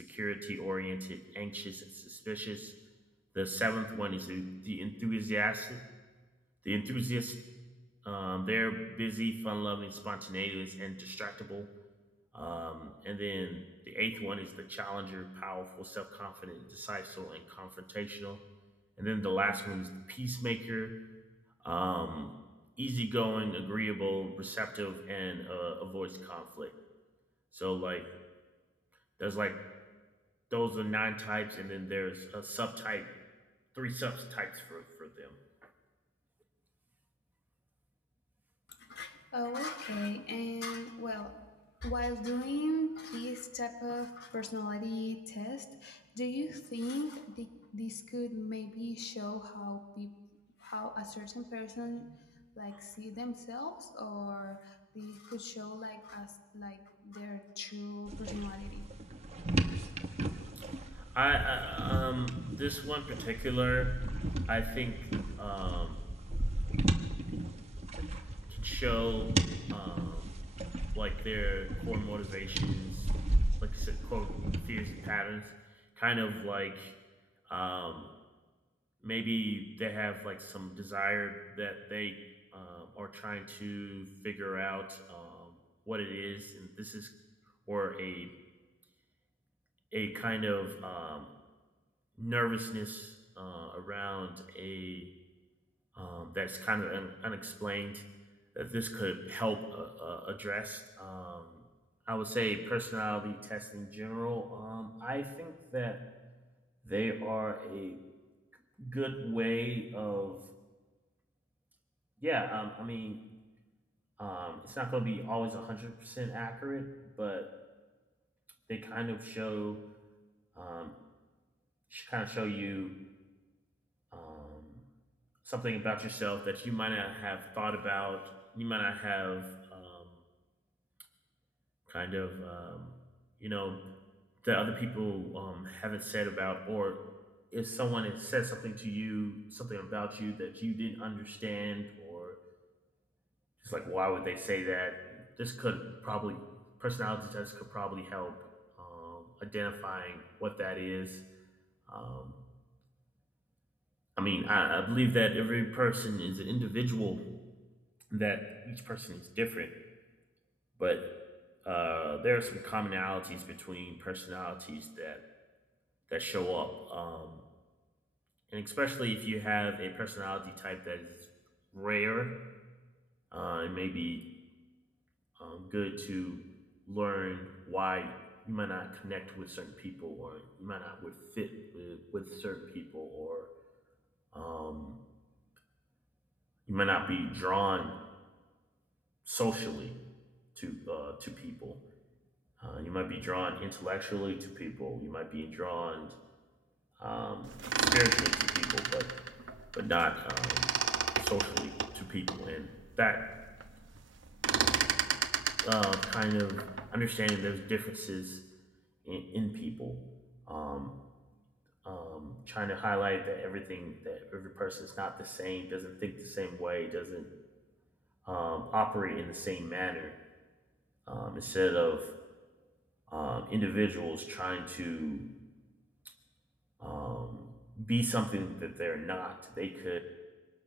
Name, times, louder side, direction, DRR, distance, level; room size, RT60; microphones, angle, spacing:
voice 1, 0.0-2.7 3.3-5.9 6.6-7.4 8.0-11.7 12.3-18.4 19.0-20.9 21.6-22.3 22.8-26.7 27.5-28.1 29.2-29.6 30.5-33.1 33.7-35.4 60.9-64.0 64.5-65.1 65.4-66.0 68.5-69.3 69.7-70.3 70.9-73.1 73.6-74.3 74.6-75.5 76.0-76.9 77.5-78.1 79.0-82.2 82.5-85.6 85.9-87.1 87.7-88.3 89.9-91.3 92.2-95.1 95.9-98.0 98.5-101.7 102.1-106.0 106.8-108.0 108.8-110.4 112.2-113.2 114.2-117.5 118.7-119.8 120.6-121.0 121.9-123.0 124.1-124.8 125.5-130.1 131.9-133.0 133.4-133.8 134.4-137.0 137.5-142.4 143.6-146.4 146.8-148.4 148.8-151.2 151.9-152.4 154.2-157.3 158.1-159.7 160.8-161.1 161.6-165.2 166.1-167.4 168.5-171.2 171.7-172.4 173.3-174.2 175.4-176.6 176.9-178.2 178.5-183.5 184.3-185.0 186.7-188.0 189.3-190.0 190.6-191.8 192.6-196.2 197.0-199.1 199.7-200.8 201.2-202.7 203.0-203.3 205.6-208.4 209.0-210.1 210.5-210.9 211.8-217.3 218.2-220.1 221.1-222.1 223.1-225.3 226.8-227.5 227.8-230.0, right 1 dB, 10° right, 6 dB, 1.3 m, -36 dB
voice 2, 38.7-41.4 41.8-50.2 50.6-58.9, left 1 dB, 55° left, 7 dB, 1.5 m, -39 dB
sound 1, 58.1-75.1, right 1 dB, 35° right, 1.0 m, -35 dB
sound 2, 197.5-200.0 200.3-202.4 202.9-203.0 203.3-203.7 204.0-207.5, right 7 dB, 60° right, 1.1 m, -31 dB
25.0 x 19.0 x 6.2 m, 1.3 s
head